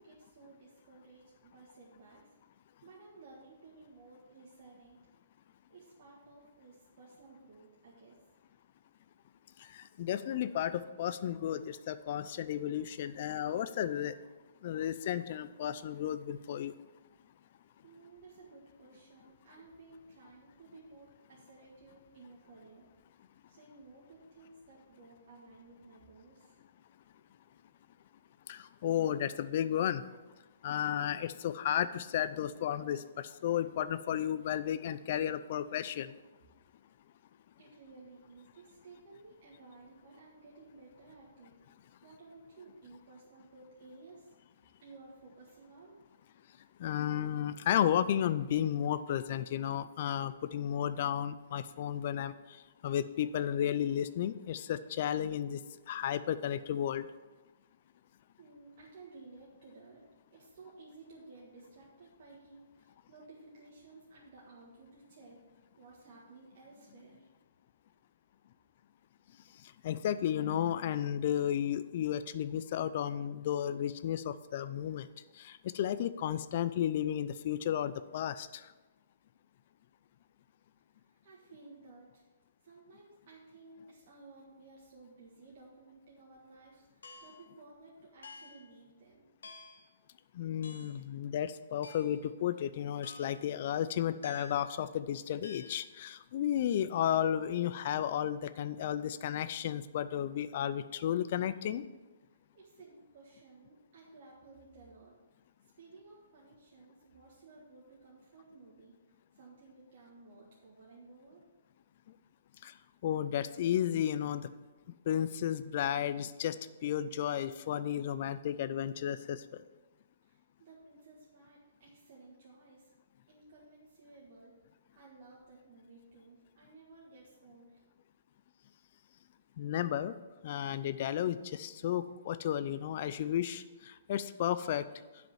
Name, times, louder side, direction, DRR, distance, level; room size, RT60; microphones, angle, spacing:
voice 1, 0.0-2.3 2.8-5.1 5.7-8.2 17.8-22.9 23.5-26.6 37.6-41.6 42.0-44.3 44.8-46.0 58.4-67.3 81.0-82.2 82.6-89.3 102.5-105.1 105.6-111.5 120.2-122.9 123.3-124.5 124.9-127.9, right 3 dB, 55° right, -4 dB, 1.7 m, -56 dB
voice 2, 9.6-14.2 14.6-16.7 28.5-30.0 30.6-36.1 46.8-55.6 55.9-57.1 69.8-75.1 75.3-78.7 90.3-101.8 112.6-112.7 113.0-114.5 115.1-119.6 129.6-130.1 130.4-134.8, left 10 dB, 50° left, 14 dB, 0.5 m, -33 dB
sound 1, 87.0-87.5 88.2-88.7 89.4-89.9 90.6-91.0 91.8-92.3 93.0-93.5 94.2-94.7 95.4-95.8, left 3 dB, 80° left, 1.1 m, -50 dB
7.7 x 5.1 x 7.1 m, 1.2 s
hypercardioid pair, 135°, 0 cm